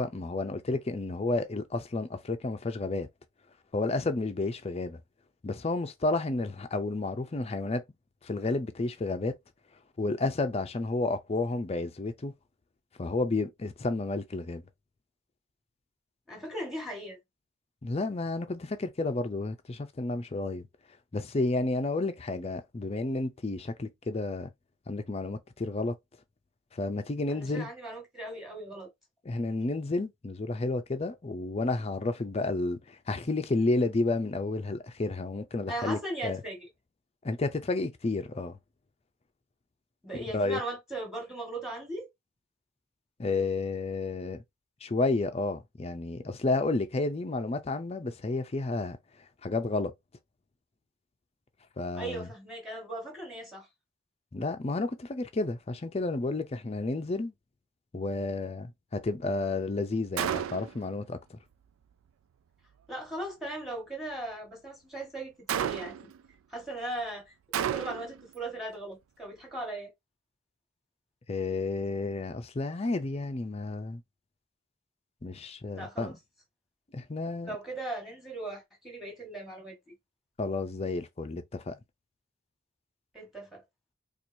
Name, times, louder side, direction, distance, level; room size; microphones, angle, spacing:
voice 1, 0.0-3.1 3.7-5.0 5.4-7.8 8.2-9.3 10.0-12.3 13.0-14.6 17.8-20.7 21.1-24.5 24.9-25.9 26.7-27.7 29.2-36.4 37.2-38.6 40.3-40.6 43.2-44.4 44.8-49.0 49.4-49.9 51.8-52.3 54.3-57.3 57.9-61.4 71.3-74.0 75.2-76.2 76.9-77.5 80.4-81.7, left 3 dB, 30° left, 0.5 m, -31 dB
voice 2, 16.3-17.2 27.3-28.9 35.7-36.7 40.0-42.1 51.9-53.7 62.9-66.1 66.5-69.9 75.7-76.1 77.4-79.9 83.1-83.6, right 1 dB, ahead, 1.4 m, -38 dB
Gunshot gunfire, 60.2-60.9 65.5-66.2 67.5-68.2, right 9 dB, 80° right, 0.3 m, -31 dB
4.5 x 2.4 x 2.6 m
head